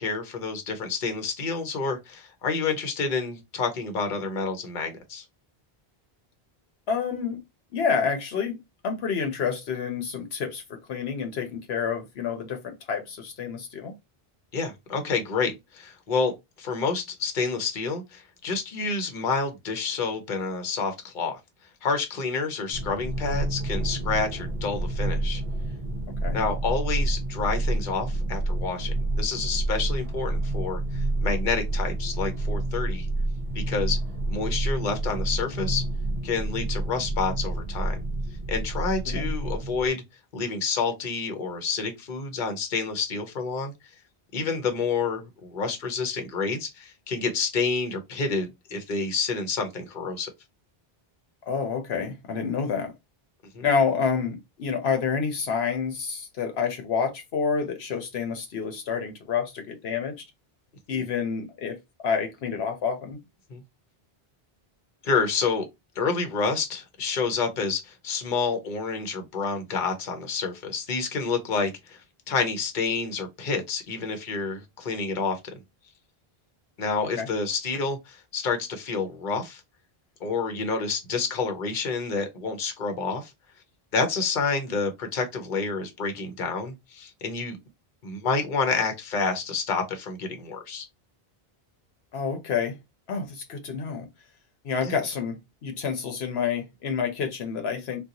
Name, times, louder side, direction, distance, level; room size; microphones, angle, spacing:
voice 1, 0.0-5.2 14.5-16.3 16.6-21.4 21.8-25.4 26.3-33.1 33.5-34.0 34.3-35.8 36.2-38.0 38.5-40.0 40.3-43.7 44.3-50.3 53.5-53.7 60.9-61.0 63.5-63.6 65.0-65.7 66.0-72.0 72.3-75.4 76.8-79.6 80.2-83.3 83.9-87.6 88.0-90.9 94.8-95.0, left 4 dB, 55° left, 0.9 m, -29 dB
voice 2, 6.9-7.4 7.7-8.6 8.8-10.6 10.9-13.9 26.2-26.4 39.1-39.3 51.5-52.9 53.6-60.1 60.9-61.8 62.0-63.2 77.2-77.3 92.1-92.8 93.1-94.1 94.6-98.0, left 6 dB, 85° left, 1.0 m, -28 dB
sound 1, 22.7-39.9, right 2 dB, 45° right, 0.5 m, -29 dB
3.8 x 2.3 x 2.8 m
omnidirectional pair, 1.0 m